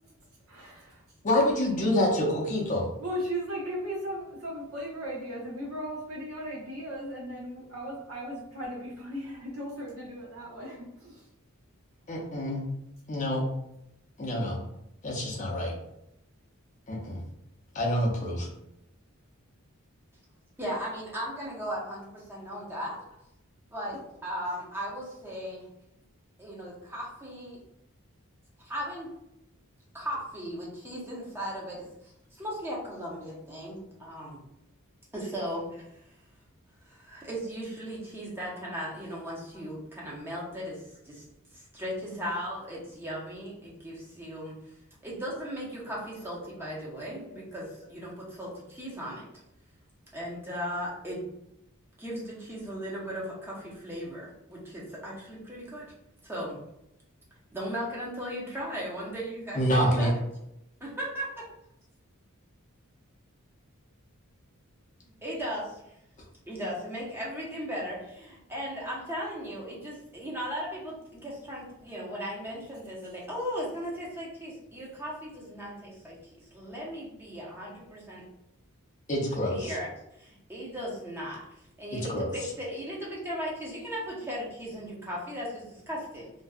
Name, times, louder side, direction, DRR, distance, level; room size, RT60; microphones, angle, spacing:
voice 1, 0.5-1.0 3.0-11.3, equal, 85° right, -3 dB, 0.9 m, -37 dB
voice 2, 1.2-2.9 12.1-12.7 13.1-13.4 14.2-14.6 15.0-15.7 16.9-17.2 17.7-18.5 59.5-60.1 79.1-79.7 81.9-82.3, equal, 35° left, -2 dB, 0.6 m, -27 dB
voice 3, 20.6-23.0 23.7-25.6 26.4-27.6 28.6-29.1 29.9-34.4 35.1-36.0 36.8-41.2 41.5-44.5 45.0-49.4 50.1-51.2 52.0-55.9 56.2-56.6 57.5-59.6 60.0-60.2 60.8-61.5 65.0-65.8 66.5-76.2 76.5-78.2 79.4-79.9 80.2-81.4 81.8-86.3, equal, 10° right, -5 dB, 0.7 m, -37 dB
2.5 x 2.2 x 2.3 m, 0.82 s
head